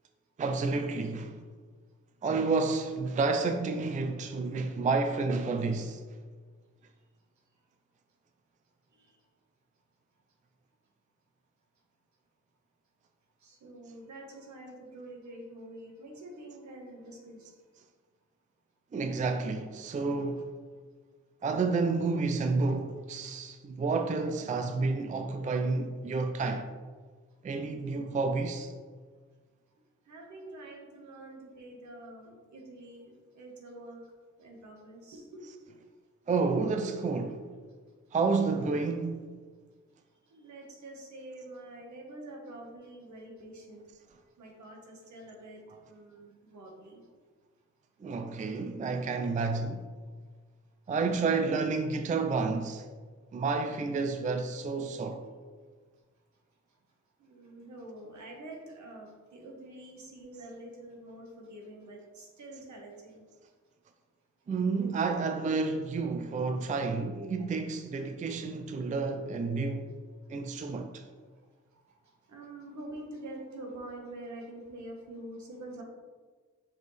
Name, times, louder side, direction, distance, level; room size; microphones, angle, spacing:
voice 1, 0.4-1.4 2.2-6.0 18.9-20.5 21.4-26.7 27.4-28.7 36.3-37.4 38.1-39.3 48.0-49.8 50.9-52.9 53.3-55.3 64.5-69.9 70.3-71.0, right 4 dB, 25° right, 0.3 m, -30 dB
voice 2, 13.4-17.5 30.1-34.0 34.4-35.4 40.3-43.8 44.4-47.0 57.2-63.2 71.7-75.8, right 1 dB, 75° right, 1.3 m, -46 dB
6.0 x 5.2 x 3.2 m
wide cardioid pair, 140°, 29 cm